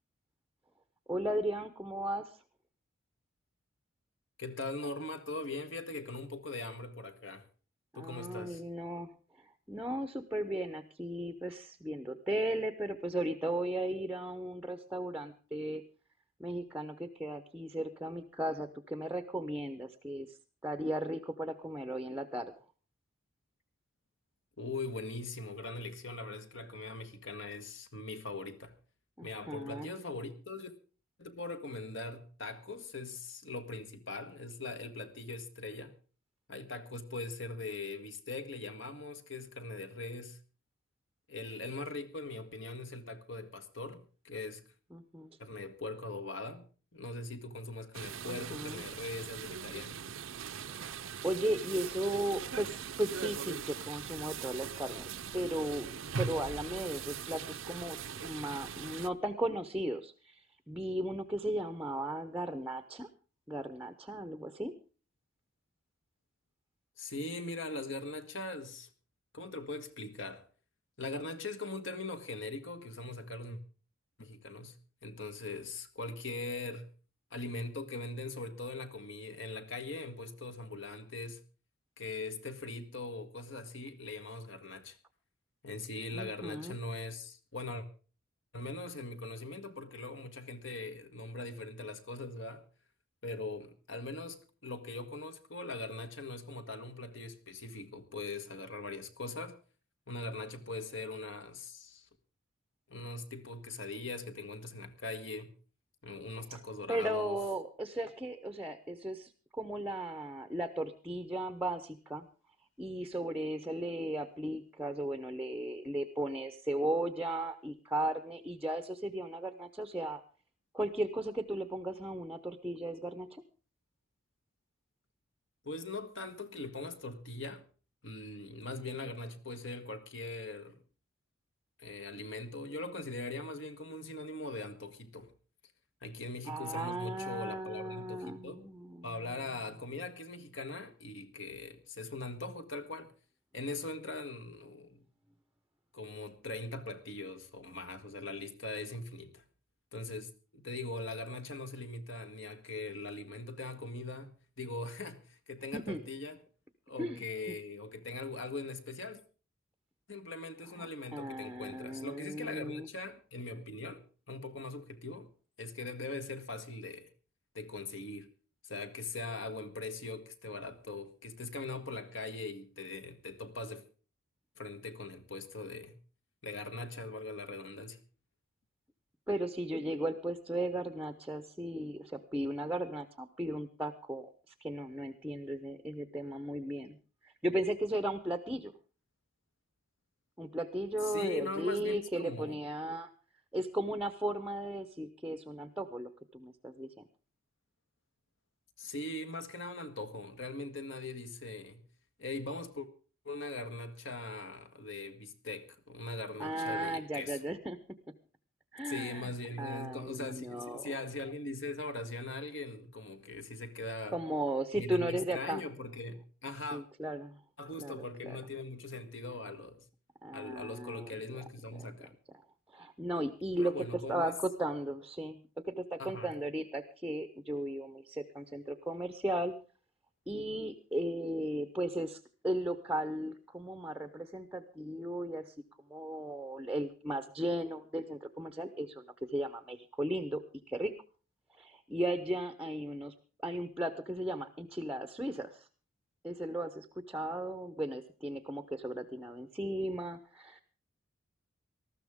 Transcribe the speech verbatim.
Hola Adrián, ¿cómo vas? ¿Qué tal, Norma? ¿Todo bien? Fíjate que con un poco de hambre por acá. ¿Tú cómo Ay, estás? no, no, súper bien. Aquí pues viendo tele, pero pues ahorita voy a ir a un restaurante mexicano que queda aquí cerca de mi casa. ¿Tú qué me recomiendas? Que estaría rico para comer hoy en la tarde. Uy, buenísimo, gran elección. La verdad es que la comida mexicana es mi favorita. Mira, por Ajá. platillos favoritos, yo te puedo recomendar tacos, es lo principal, es la, el platillo estrella. Hay tacos, puede ser de bistec, le llamamos, que es carne de res. El, el más rico, en mi opinión, es el taco de pastor, que es Ujú, carne de puerco adobada. No sé si tú consumas carne de puerco, carne de ujú. res, seas vegetariano. Oye, y eso, pues, pues sí, sí, yo consumo de todas las carnes, pero, pero háblame de esos platos como ma- no tan conocidos. Vi uno que se llamaba garnacha, garnacha, algo así. Sí, mira, las garnachas, ¿cómo te lo puedo explicar? La garnacha es como un término genérico que usamos acá los mexicanos. Entonces, cualquier alimento que venden, sobre todo en la comi- en la calle, en puestos ambulantes, que esté frito o cosas así, le llamamos garnacha. En sí, la garnacha Ujú. no es, bueno, al al menos en mi conocimiento, porque luego mucha gente nombra diferente las cosas, ¿verdad? Pero al menos lo que yo conozco, la garnacha no es como tal un platillo específico. Puedes agarrar varias cosas. Una garnacha puede ser unas, unos tipos quesadillas que te encuentras en la calle, unos tacos dorados. Pero, o sea que, o sea, eso es como la, la tortilla básica y sobre esa le aplicas o bueno, le, le pones cebolla y carne y ya eso sería una garnacha, o sea, cualquier cosa que tú le pongas a una tortilla es garnacha. Pues no tanto que le pongas tortilla, mm, más bien la garnacha puede ser cualquier eh, alimento. Yo lo consideraría más bien como un sinónimo de antojito. Aquí en México usamos mucho la palabra Ah, antojito para hablar a comida que es mexicana y que pues, es un antojo tal cual. En eso entran uh, como treinta platillos o más, o sea, la lista es infinita. Entonces, te digo, la garnacha no se limita ni a que el alimento tenga comida, digo, que tenga tortilla o que, o que tenga algo, algo en especial. Simplemente es un alimento que te encuentras. Lo que sí es que la ah, garnacha, en mi opinión, un poco más objetivo, es que de- debe ser fácil de, de conseguir. O sea, que sea a buen precio, que esté barato, que estés caminando por la calle y te, te topas de frente con el puesto de, de garnachas, valga la redundancia. pero si yo llego al puesto de garnachas y, o sea, pido una garnacha o pido un taco, es que no, no entiendo ese, ese tema muy bien. Yo pensé que eso era un platillo, un platillo Sí, de no, más bien allí es que le como, ponía, es como una forma de decir que es un antojo lo que tú me estás diciendo. sí, más que nada un antojo. Realmente nadie dice, hey, vamos por una garnacha de bistec, una garnacha Ah, de ya, ya, queso. ya. Sí, más bien, es co- o Ay, sea, si, si, si a- si no. alguien dice esa oración a alguien, como que sí se queda Como si tú no mirando eres de extraño, acá. porque, Sí, ajá, claro, justo, claro, porque no claro. tiene mucho sentido a los, a, a los Ah, coloquialismos ya, que ya, usamos ya, acá. ya. No, y, y Pero lo que te bueno, como estaba es, contando, sí, lo que te está ajá, contando ahorita, que yo vivo muy cerca de un centro comercial y eh, pues es el local como más representativo y así como el más lleno del centro comercial, es uno que se llama México Lindo y qué rico. Y allá hay unos, hay un plato que se llama enchiladas suizas. ¿Ese lo has escuchado? Bueno, ese tiene como queso gratinado encima.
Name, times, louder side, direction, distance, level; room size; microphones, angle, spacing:
voice 1, 1.1-2.4 7.9-9.1 9.7-15.8 16.4-20.4 20.6-22.5 29.2-29.9 44.9-45.4 48.3-48.8 50.7-55.9 56.2-63.1 63.5-64.7 86.1-86.7 106.5-106.6 106.9-112.3 112.8-120.2 120.7-123.4 136.5-139.2 155.7-156.0 157.0-157.2 157.5-157.6 160.7-162.9 179.3-187.0 187.2-188.7 190.4-193.1 193.5-196.9 206.4-207.8 208.7-209.3 209.6-210.9 214.1-215.6 216.7-217.4 217.8-218.4 220.2-221.4 221.7-221.9 222.7-225.4 225.7-229.5 230.3-232.2 232.4-235.5 235.9-240.9 241.5-243.1 243.4-245.7 246.2-250.6, right 1 dB, 5° right, 0.7 m, -36 dB
voice 2, 4.4-7.4 7.9-8.6 24.6-28.8 29.2-30.7 31.2-35.9 36.5-40.4 41.3-44.6 45.4-46.7 46.9-50.0 67.0-68.9 69.3-70.5 71.0-73.6 74.2-74.8 75.0-76.9 77.3-81.4 82.0-85.0 85.6-87.9 88.5-92.6 93.2-99.6 100.1-102.1 102.9-105.5 106.0-107.4 125.6-127.6 128.0-130.8 131.8-135.3 136.0-138.6 139.0-143.1 143.5-145.0 145.9-149.4 149.9-156.4 156.9-159.2 160.1-165.3 165.6-167.1 167.5-168.3 168.6-173.8 174.6-176.0 176.4-178.0 191.0-192.6 198.8-201.8 202.2-202.9 203.2-207.4 208.8-214.2 214.7-216.8 217.6-219.9 220.3-222.2 223.6-224.4 226.0-226.3, left 3 dB, 60° left, 1.6 m, -41 dB
sound 1, 47.9-59.1, right 6 dB, 70° right, 0.7 m, -41 dB
19.5 x 13.5 x 3.6 m
head